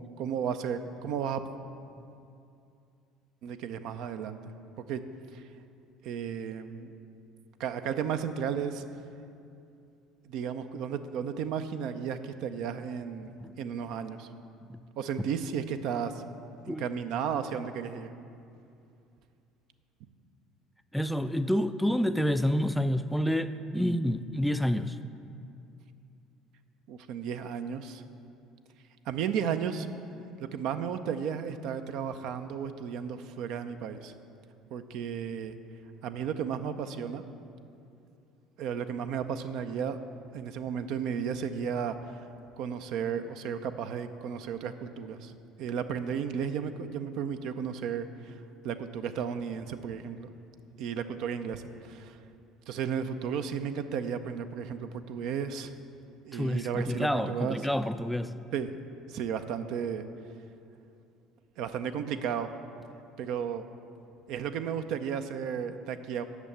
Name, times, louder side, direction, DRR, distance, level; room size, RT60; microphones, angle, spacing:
voice 1, 0.0-1.4 3.4-4.4 4.9-5.0 5.3-5.4 6.0-6.9 7.6-8.8 10.2-14.3 15.0-16.2 16.7-18.1 26.9-28.0 29.1-29.9 30.4-34.1 34.7-35.5 36.0-37.2 38.6-40.0 40.3-42.3 42.6-45.3 45.6-48.4 48.6-50.3 50.8-52.2 52.7-55.7 56.3-57.6 58.5-58.7 59.1-60.0 61.6-62.5 63.2-63.6 64.3-66.2, right 7 dB, 60° right, 9 dB, 0.5 m, -34 dB
voice 2, 20.9-25.0 56.3-58.3, equal, 5° left, 11 dB, 0.4 m, -28 dB
8.2 x 6.4 x 7.2 m, 2.5 s
hypercardioid pair, 60°, 0 cm